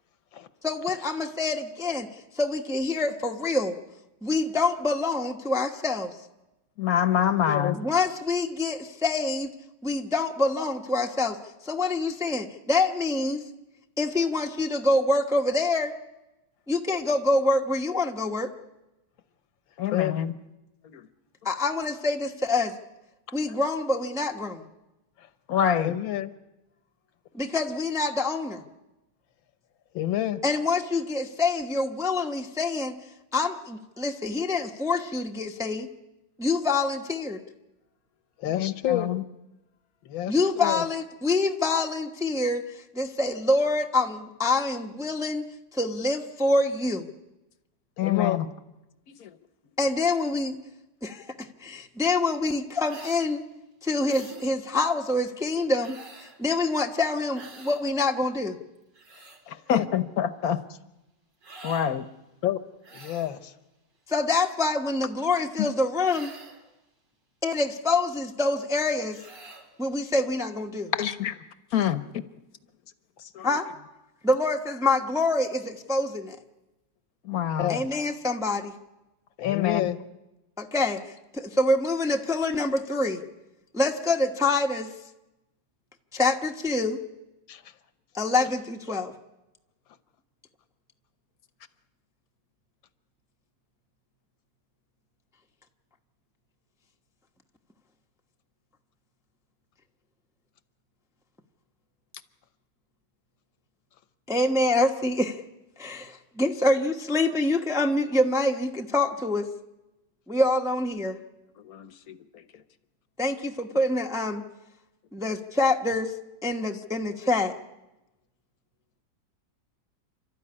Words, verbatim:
So what, I'm going to say it again so we can hear it for real. We don't belong to ourselves. My, my, my. Once we get saved, we don't belong to ourselves. So what are you saying? That means if he wants you to go work over there, you can't go go work where you want to go work. Amen. I, I want to say this to us. We grown, but we not grown. Right. Amen. Because we not the owner. Amen. And once you get saved, you're willingly saying, I'm listen, he didn't force you to get saved. You volunteered. That's true. Yes, you volun we volunteered to say, Lord, I'm I am willing to live for you. Amen. And then when we then when we come in to his his house or his kingdom, then we want to tell him what we're not gonna do. Right. Oh, yes. So that's why when the glory fills the room, it exposes those areas where we say we're not going to do. Hmm. Huh? The Lord says, my glory is exposing that. Wow. Amen, somebody. Amen. Okay, so we're moving to pillar number three. Let's go to Titus chapter two, eleven through twelve. Amen. I see. Guess, are you sleeping? You can unmute your mic. You can talk to us. We all on here. Let them see what they get. Thank you for putting the um the chapters in the in the chat.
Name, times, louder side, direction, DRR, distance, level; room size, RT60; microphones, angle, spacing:
voice 1, 0.6-2.1 2.3-3.7 4.2-6.1 7.7-9.5 9.8-11.4 11.6-13.4 14.0-15.9 16.7-18.5 21.4-22.7 23.3-24.6 27.3-28.6 30.4-32.9 33.3-35.9 36.4-37.4 40.3-42.6 42.9-45.4 45.7-47.1 49.8-50.6 51.0-53.4 53.8-56.0 56.4-58.6 64.1-66.3 67.4-69.2 69.8-70.9 73.4-73.7 74.2-76.4 77.7-78.7 80.6-81.0 81.3-83.2 83.7-84.9 86.1-87.0 88.1-89.1 104.3-105.4 105.8-109.5 110.3-111.2 113.2-114.4 115.1-116.1 116.4-117.5, left 2 dB, ahead, 3 dB, 0.8 m, -26 dB
voice 2, 6.8-7.8 19.8-20.3 25.5-25.9 38.5-39.2 48.0-48.4 49.2-49.3 59.7-60.6 61.6-62.0 65.6-65.7 70.9-71.3 71.7-72.0 73.4-73.5 77.3-77.8 79.4-79.8 111.7-112.1, left 9 dB, 55° left, 12 dB, 1.3 m, -25 dB
voice 3, 7.4-7.8 19.9-20.2 25.8-26.3 29.9-30.4 38.4-39.1 40.0-40.8 48.0-48.4 59.5-59.9 62.4-62.6 62.9-63.5 77.5-77.9 79.4-80.0 87.5-87.6, left 12 dB, 85° left, 12 dB, 1.7 m, -29 dB
sound 1, 52.9-53.2 54.1-54.5 55.8-56.4 57.3-57.8 58.8-59.4 61.4-61.9 62.8-63.4 66.0-66.7 69.1-69.7, right 3 dB, 65° right, 3.2 m, -46 dB
29.0 x 13.0 x 9.8 m, 1.0 s
omnidirectional pair, 2.1 m